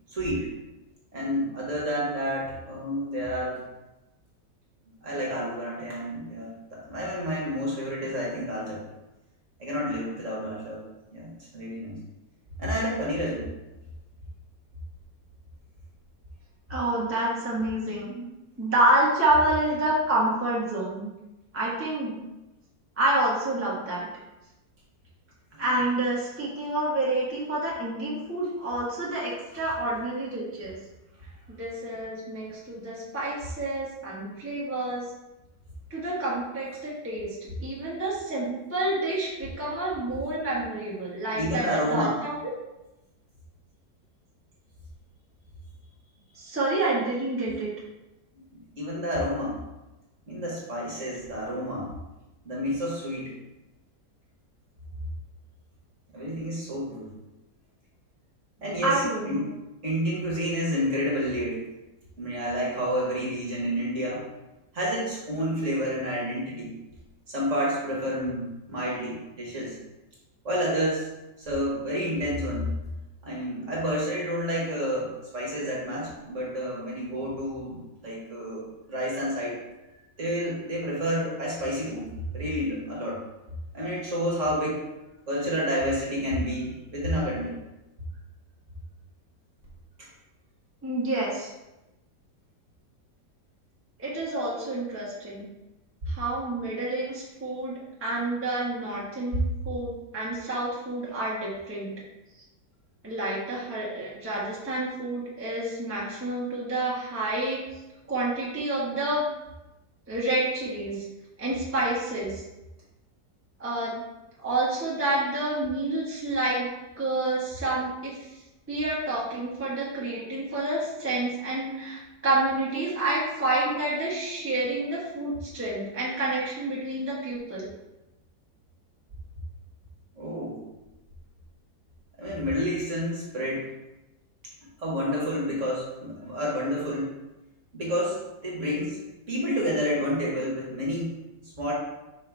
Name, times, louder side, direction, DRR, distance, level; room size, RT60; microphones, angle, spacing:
voice 1, 0.1-0.5 1.1-3.6 5.0-8.8 9.6-10.8 11.1-12.0 12.6-13.5 25.5-25.7 41.3-42.2 48.5-49.6 50.3-51.9 52.4-53.4 56.1-57.1 58.6-59.5 59.8-61.6 62.2-64.2 64.7-66.8 67.3-69.8 70.4-71.1 71.4-72.7 73.2-78.6 78.9-79.6 80.2-82.1 82.3-83.2 83.7-84.8 85.3-87.6 90.0-90.1 130.2-130.6 132.2-133.7 134.8-137.1 137.7-139.0 139.3-141.1 141.6-141.7, equal, 45° right, -4 dB, 1.7 m, -29 dB
voice 2, 16.7-18.2 18.6-21.1 21.5-22.2 23.0-24.1 25.6-30.8 31.6-35.0 35.9-42.5 46.3-47.7 58.8-59.4 90.8-91.5 94.0-95.5 96.1-99.4 99.6-101.9 103.0-107.6 108.1-109.3 110.1-111.0 111.4-112.4 113.6-114.0 114.4-116.7 117.0-118.2 118.7-127.7, right 2 dB, 10° right, -7 dB, 1.2 m, -28 dB
5.7 x 4.8 x 3.4 m, 0.99 s
omnidirectional pair, 1.9 m